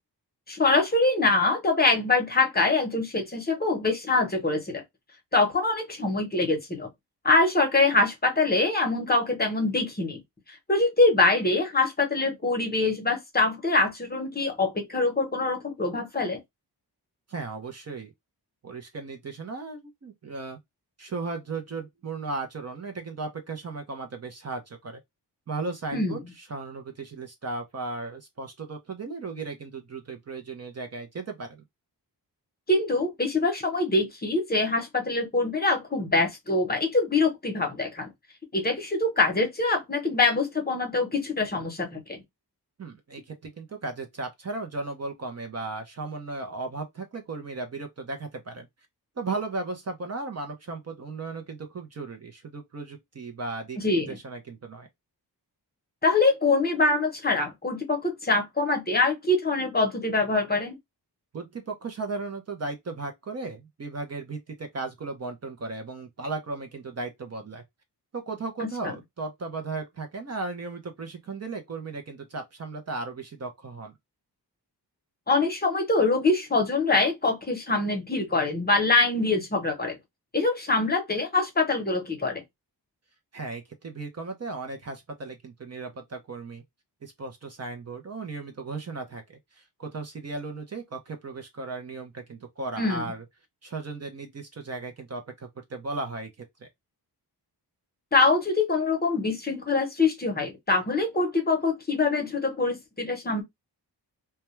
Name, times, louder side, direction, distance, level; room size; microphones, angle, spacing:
voice 1, 0.5-4.8 5.3-6.9 7.2-10.2 10.7-16.4 25.9-26.2 32.7-38.1 38.5-42.2 53.8-54.2 56.0-60.8 68.6-68.7 75.3-79.9 80.3-82.4 92.8-93.1 98.1-103.4, left 3 dB, 25° left, 0.8 m, -24 dB
voice 2, 17.3-18.1 18.6-20.6 21.0-25.0 25.5-31.6 42.8-48.7 49.2-54.9 61.3-67.6 68.1-73.9 83.3-86.6 87.0-93.2 93.6-96.3 96.6-96.7, right 3 dB, 40° right, 0.6 m, -36 dB
2.2 x 2.2 x 3.0 m
wide cardioid pair, 145°, 41 cm